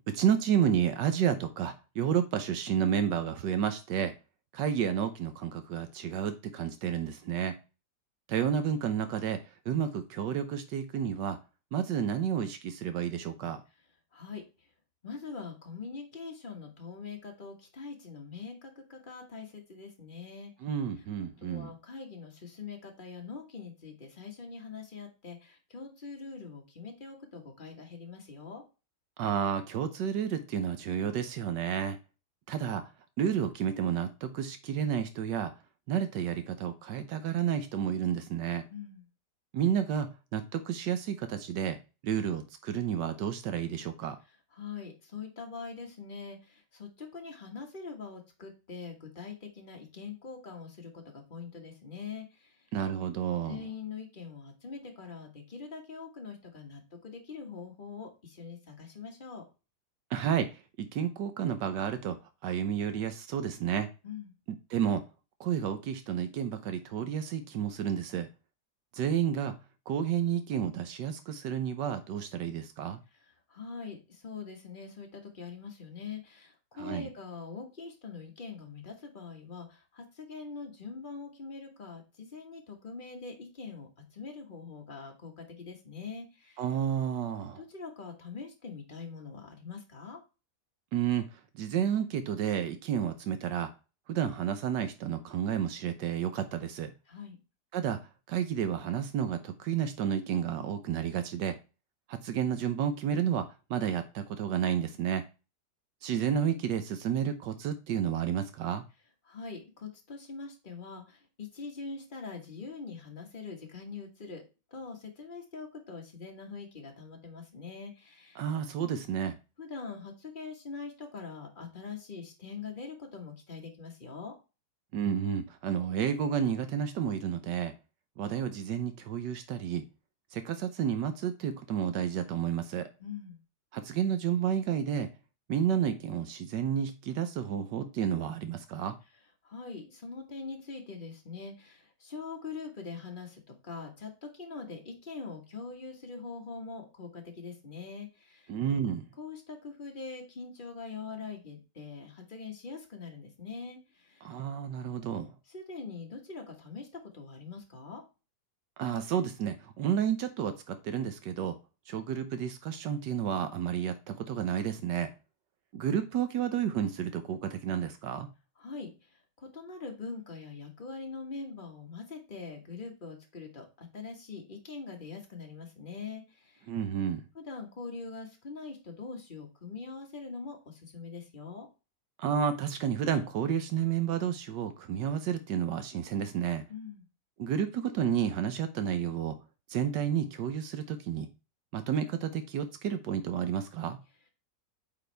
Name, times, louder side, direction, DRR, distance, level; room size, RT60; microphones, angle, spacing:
voice 1, 0.0-4.1 4.5-7.6 8.3-11.4 11.7-13.6 20.6-21.7 29.2-32.0 32.5-32.9 33.2-35.5 35.9-38.6 39.5-44.2 52.7-53.6 60.1-63.9 64.7-65.0 65.4-68.3 68.9-69.6 69.9-73.0 76.7-77.1 86.6-87.6 90.9-93.7 94.1-96.9 97.7-98.0 98.3-101.6 102.1-105.3 106.0-108.8 118.4-119.3 124.9-127.7 128.2-129.8 130.3-132.9 133.7-135.1 135.5-138.9 148.5-149.0 154.2-155.3 158.8-161.6 161.9-165.1 165.7-168.3 176.7-177.2 182.2-186.6 187.4-189.4 189.7-191.3 191.7-194.0, right 9 dB, 85° right, 9 dB, 1.4 m, -31 dB
voice 2, 14.1-14.4 15.0-20.5 21.4-28.6 38.7-39.1 44.5-52.6 53.4-59.4 64.0-64.3 73.5-86.6 87.6-90.2 97.1-97.4 109.2-114.4 114.7-118.4 119.6-124.3 133.0-133.4 139.4-148.5 149.2-154.3 155.5-158.0 168.6-176.7 177.3-181.7 186.7-187.0, left 5 dB, 30° left, 2 dB, 1.7 m, -43 dB
8.4 x 4.1 x 3.3 m, 0.30 s
omnidirectional pair, 1.8 m